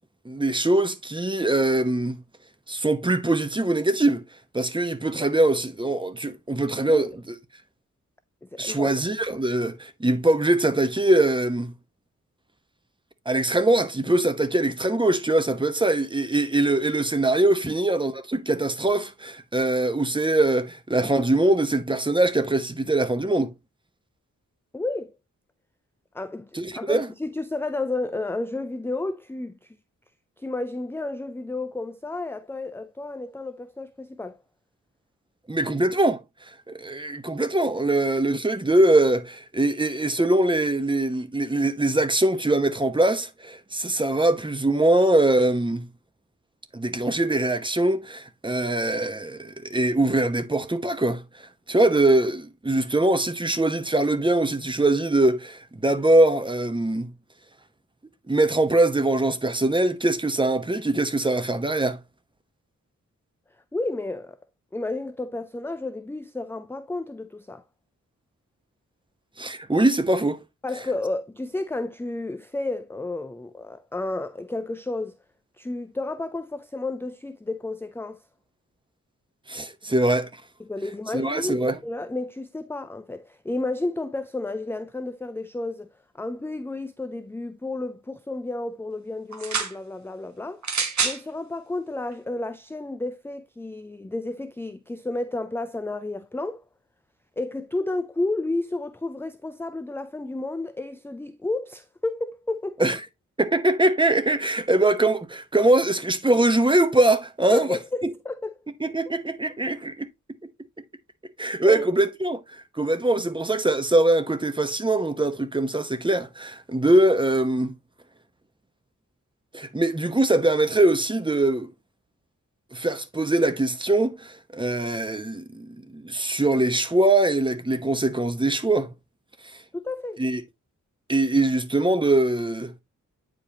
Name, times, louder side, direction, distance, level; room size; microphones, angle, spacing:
voice 1, 0.2-2.2 2.7-4.2 4.5-7.4 8.6-11.7 13.3-23.5 26.5-27.1 35.5-36.2 36.7-45.9 46.7-51.2 51.7-57.1 58.3-62.0 69.4-70.4 79.5-80.3 81.1-81.7 102.8-103.0 103.4-107.7 108.8-110.1 111.4-112.4 112.8-117.7 119.5-121.7 122.7-128.9 130.2-130.4 131.1-132.7, right 2 dB, 15° right, 1.0 m, -22 dB
voice 2, 8.4-8.9 17.6-17.7 24.7-25.2 26.1-29.7 30.4-34.4 63.7-64.4 64.7-67.6 70.6-75.2 75.6-78.2 80.6-85.9 86.2-90.6 91.0-96.6 97.4-102.9 107.5-108.5 111.6-111.8 129.7-130.2, left 2 dB, 5° left, 0.4 m, -31 dB
sound 1, 89.3-89.8 90.6-91.2 92.1-92.2, right 5 dB, 60° right, 1.5 m, -26 dB
8.8 x 5.1 x 2.8 m
wide cardioid pair, 125°, 32 cm